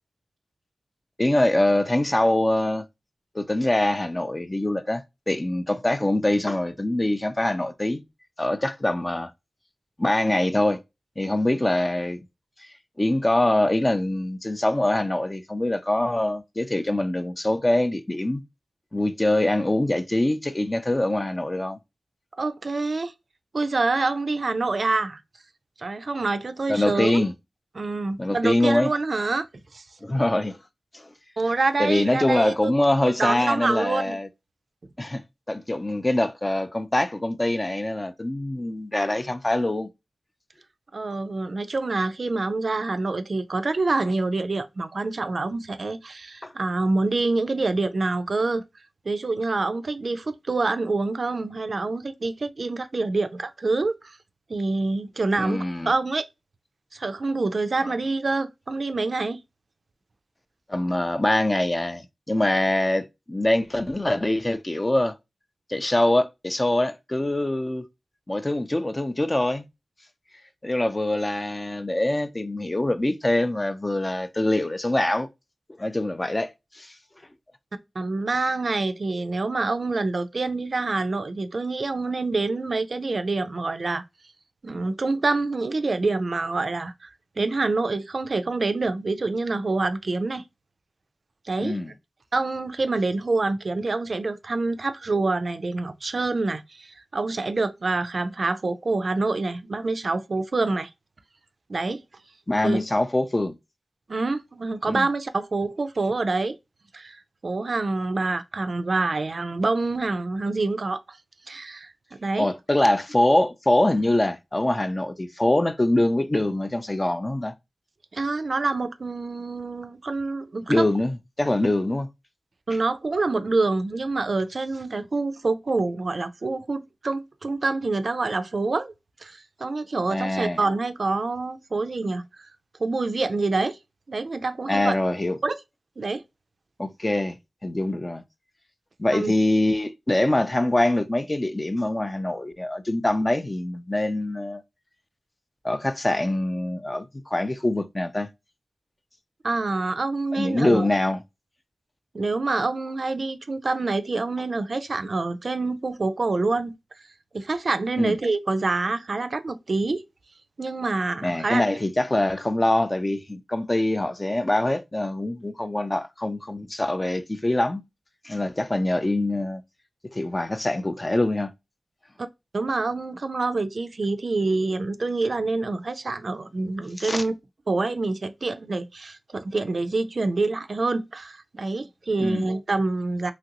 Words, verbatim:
Yến ơi, ờ, tháng sau ờ, tôi tính ra Hà Nội đi du lịch á, tiện công tác của công ty xong rồi tính đi khám phá Hà Nội tí, ở chắc tầm uh, ba ngày thôi. Thì không biết là Yến có Yến là sinh sống ở Hà Nội thì không biết là có giới thiệu cho mình được một số cái địa điểm vui chơi, ăn uống, giải trí, check in các thứ ở ngoài Hà Nội được không? Ok. Ui giời ơi, ông đi Hà Nội à? Trời, không nói cho tôi Lần đầu sớm. tiên, Ừ, lần đầu lần đầu tiên tiên luôn ấy. luôn hả? Đúng rồi. Ồ, ra Tại vì đây, nói ra chung là đây tôi cũng ờ, hơi đón xa ông nên vào là luôn. tận dụng cái đợt ờ, công tác của công ty này nên là tính ra đấy khám phá luôn. Ờ, nói chung là khi mà ông ra Hà Nội thì có rất là nhiều địa điểm mà quan trọng là ông sẽ à, muốn đi những cái địa điểm nào cơ. Ví dụ như là ông thích đi food tour ăn uống không? Hay là ông thích đi check in các địa điểm các thứ. Thì kiểu nào cũng có Ừm, ông ấy. Sợ không đủ thời gian mà đi cơ. Ông đi mấy ngày? tầm uh, ba ngày à, nhưng mà đang tính là đi theo kiểu ờ, chạy show á, chạy show á, cứ mỗi thứ một chút, mỗi thứ một chút thôi. Nói chung là vừa là để tìm hiểu rồi biết thêm, và vừa là tư liệu để sống ảo. Nói chung là vậy đấy. À, ba ngày thì nếu mà ông lần đầu tiên đi ra Hà Nội thì tôi nghĩ ông nên đến mấy cái địa điểm gọi là ừ, trung tâm, những cái địa điểm mà gọi là đến Hà Nội không thể không đến được, ví dụ như là Hồ Hoàn Kiếm này. Đấy, Ừm, ông khi mà đến Hồ Hoàn Kiếm thì ông sẽ được thăm tháp rùa này, đền Ngọc Sơn này, ông sẽ được à, khám phá phố cổ Hà Nội này, ba mươi sáu phố phường này. Đấy, ba thì mươi sáu phố phường. ừ, có ba Ừm, mươi sáu phố khu phố ở đấy, phố hàng bạc, hàng vải, hàng bông, hàng hàng gì cũng có. Đấy, Ồ, tức là phố phố hình như là ở ngoài Hà Nội thì phố nó tương đương với đường ở trong Sài Gòn đúng không ta? à, nó là một ừ, con nó Đường nữa, chắc là đường đúng không? nó cũng là một đường, nhưng mà ở trên cái khu phố cổ gọi là khu khu trung trung tâm thì người ta gọi là phố á. Giống như kiểu ở trong Sài À, Gòn hay có phố gì nhỉ, phố Bùi Viện gì đấy, đấy người ta cũng hay à gọi rồi hiểu. phố đấy. Đấy. Ok, hình dung được rồi. Vậy Ừ. thì để mà tham quan được mấy cái địa điểm ở ngoài Hà Nội ở trung tâm đấy thì mình nên ờ, ở khách sạn ở khoảng cái khu vực nào ta? À, ông Ở nên những ở đường nào? nếu mà ông hay đi trung tâm đấy thì ông nên ở khách sạn ở trên khu phố cổ luôn. Thì khách sạn trên Ừ. đấy thì có giá khá là đắt một tí, nhưng mà Nè, khá cái là này thì chắc là không lo tại vì công ty họ sẽ bao hết, ờ, cũng cũng không quan trọng, không không sợ về chi phí lắm. Nên là chắc là nhờ Yên ờ, giới thiệu vài khách sạn cụ thể luôn đi ha. Ờ, nếu mà ông không lo về chi phí thì tôi nghĩ là nên ở khách sạn ở trên phố ấy, mình sẽ tiện để thuận tiện để di chuyển đi lại hơn. Đấy, Ừ. thì tầm giá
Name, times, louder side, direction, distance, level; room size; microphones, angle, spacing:
voice 1, 1.2-2.9 3.3-8.0 8.4-9.3 10.0-10.8 11.2-12.2 12.6-12.7 13.0-18.4 18.9-21.8 26.7-27.3 28.2-28.9 30.0-30.6 30.9-31.1 31.8-34.3 35.0-39.9 46.4-46.5 55.4-55.9 57.8-57.9 60.7-65.2 65.7-67.9 68.3-69.7 70.6-75.3 75.8-76.9 91.6-91.9 102.5-103.6 104.9-105.1 112.4-117.5 120.7-122.1 130.1-130.6 134.7-135.4 136.8-137.4 137.6-138.2 139.0-144.6 145.6-148.3 150.3-151.2 158.0-158.2 161.2-167.8 168.2-169.6 170.0-171.5 177.0-177.2 182.2-182.5, left 1 dB, 30° left, 0.4 m, -24 dB
voice 2, 22.4-23.1 23.5-25.2 25.8-27.2 27.8-29.5 29.7-29.8 31.4-32.5 33.2-34.2 40.9-48.6 49.1-54.2 54.5-56.3 56.9-59.4 78.0-84.0 84.6-87.1 87.4-90.4 91.5-91.8 92.3-100.9 101.7-102.0 102.6-102.8 104.1-106.6 106.9-111.2 111.5-112.5 118.1-120.8 122.7-128.9 129.2-132.5 132.8-133.8 134.1-134.9 135.4-135.5 136.0-136.2 139.1-139.3 149.4-150.9 152.1-156.7 157.3-160.0 160.6-161.7 172.5-177.3 177.7-183.3, right 3 dB, 65° right, 0.3 m, -26 dB
3.0 x 2.5 x 2.8 m
wide cardioid pair, 55°, 0 cm